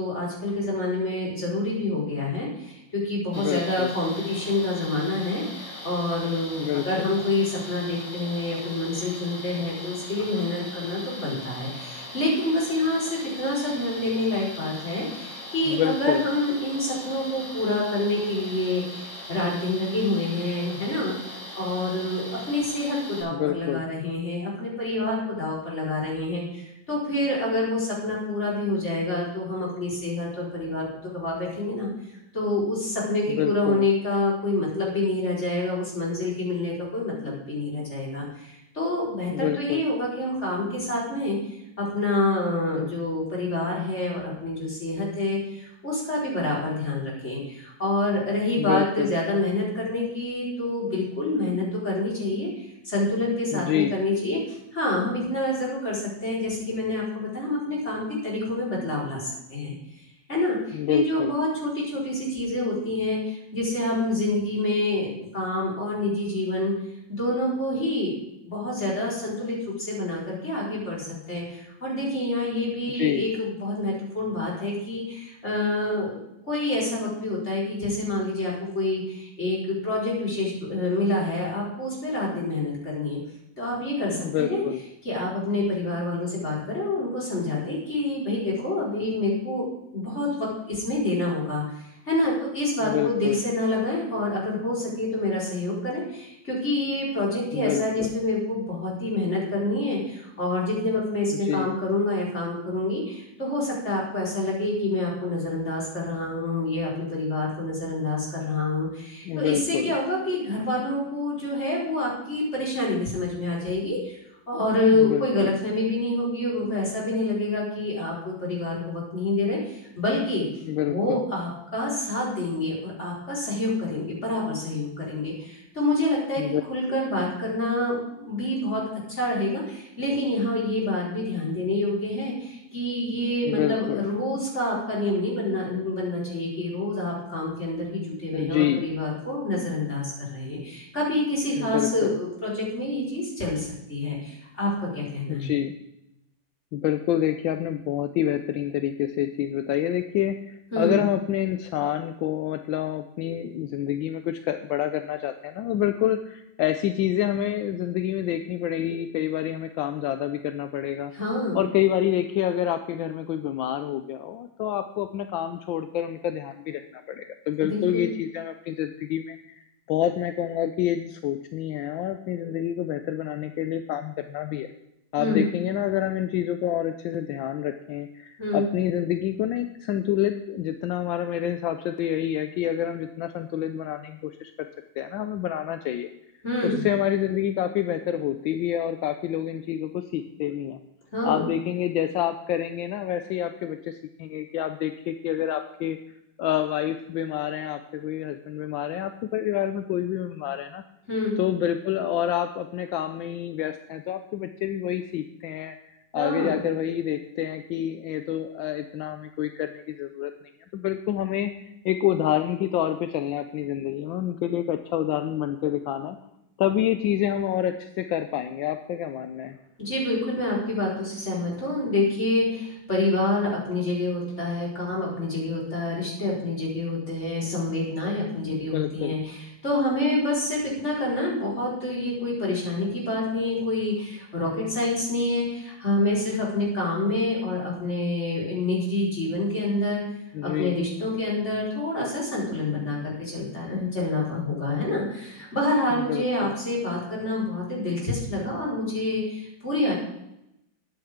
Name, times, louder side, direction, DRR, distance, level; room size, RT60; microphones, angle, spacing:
voice 1, 0.0-21.1 21.5-31.9 32.3-59.7 60.3-66.7 67.1-68.1 68.4-83.2 83.6-84.6 85.0-114.2 114.5-126.4 126.7-128.8 129.1-145.5 150.7-151.0 161.1-161.6 167.6-168.1 175.2-175.5 178.4-178.6 186.4-186.8 191.1-191.5 201.1-201.3 206.1-206.6 219.8-240.0 240.4-249.9, left 2 dB, 35° left, -5 dB, 4.7 m, -27 dB
Old computer motor, 3.3-23.2, left 1 dB, 55° left, 5.9 m, -40 dB
voice 2, 3.4-3.9 6.6-7.1 15.7-16.2 23.3-23.8 33.3-33.9 39.3-39.8 48.6-49.1 53.5-53.9 60.7-61.3 72.9-73.2 84.2-84.8 92.8-93.4 97.5-98.1 101.4-101.7 109.2-109.9 114.9-115.5 120.6-121.2 126.4-126.6 126.9-127.0 133.4-134.0 138.3-138.8 141.6-142.1 145.3-145.7 146.7-161.1 161.5-174.7 175.1-184.7 185.0-186.1 186.6-190.8 191.2-196.0 196.4-200.8 201.4-210.3 210.7-216.2 216.6-219.6 228.5-229.2 240.3-240.7 245.9-246.5, left 12 dB, 80° left, 9 dB, 1.4 m, -27 dB
13.5 x 10.5 x 3.6 m, 0.83 s
omnidirectional pair, 2.1 m